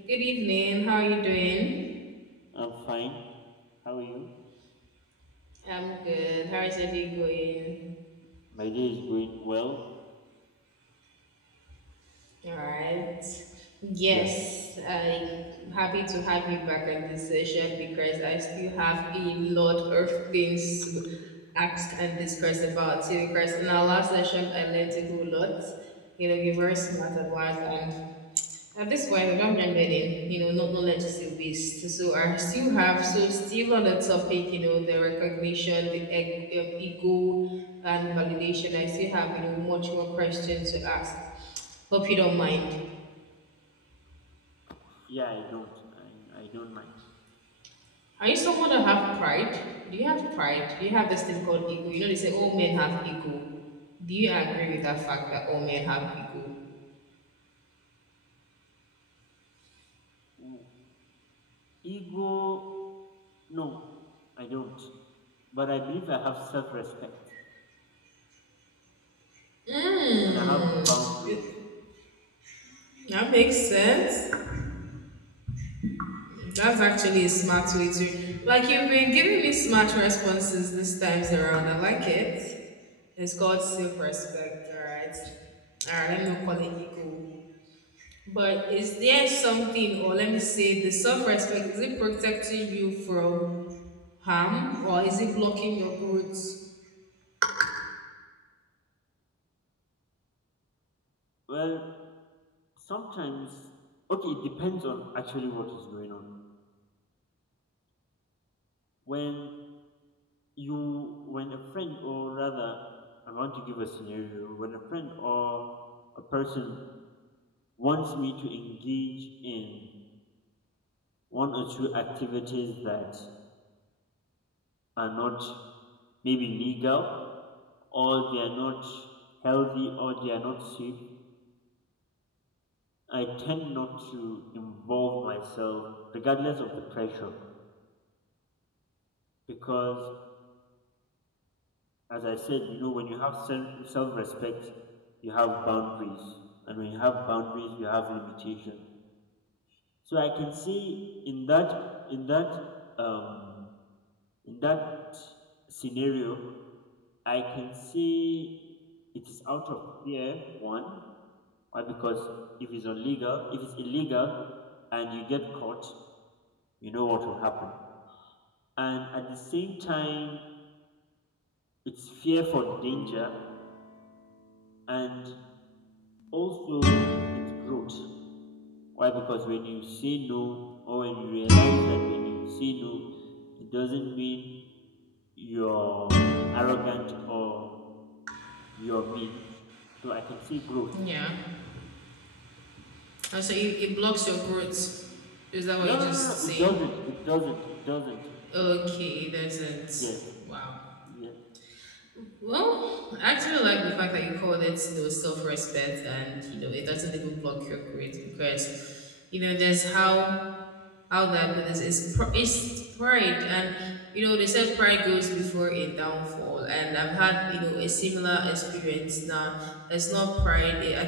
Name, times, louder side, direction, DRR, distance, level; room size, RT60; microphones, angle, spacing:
voice 1, 0.1-1.7 5.6-7.8 12.4-13.1 13.8-14.3 14.8-21.0 21.5-25.5 26.2-27.9 28.7-37.4 37.8-41.0 41.4-41.5 41.9-42.7 48.2-49.6 49.9-53.4 54.0-56.0 56.3-56.5 69.7-71.0 71.3-71.4 72.5-72.6 72.9-74.6 74.9-75.0 75.5-75.9 76.3-82.3 83.2-85.1 85.8-87.2 88.3-93.4 94.2-96.5 97.4-97.7 188.3-188.5 190.9-191.8 193.3-195.1 195.5-196.7 198.5-200.1 200.4-200.7 201.8-208.7 209.3-210.3 211.1-212.6 213.0-221.0, right 2 dB, 80° right, 4 dB, 3.9 m, -26 dB
voice 2, 2.5-3.2 3.9-4.3 8.5-9.8 14.1-14.3 45.0-45.7 46.0-46.9 60.4-60.6 61.8-62.6 63.5-63.8 64.4-64.9 65.5-66.8 70.3-71.5 101.5-101.8 102.9-103.5 104.1-106.2 109.1-109.5 110.6-112.8 113.3-115.7 116.3-116.8 117.8-119.9 121.3-123.3 125.0-125.6 126.2-127.1 127.9-129.1 129.4-130.9 133.1-135.8 136.1-137.3 139.6-140.0 142.1-144.5 145.2-146.3 146.6-148.8 150.1-151.0 151.3-151.7 152.1-152.5 153.0-153.7 154.5-154.8 155.1-155.3 155.8-156.4 157.3-158.5 159.3-159.8 160.0-161.0 161.7-162.2 162.6-164.3 164.9-165.9 166.8-167.7 168.2-168.3 168.8-170.4 172.0-173.3 174.9-175.4 176.3-177.1 177.3-178.1 179.0-180.6 180.9-183.0 183.6-184.5 185.4-186.2 186.5-187.7 188.8-189.4 190.0-190.9 195.8-198.2 200.0-200.2 201.1-201.4, left 2 dB, 45° left, 3 dB, 1.8 m, -31 dB
sound 1, 172.9-173.8 176.8-179.0 181.4-183.6 186.1-188.3, left 1 dB, 90° left, 1.6 m, -28 dB
29.5 x 23.0 x 4.4 m, 1.5 s
head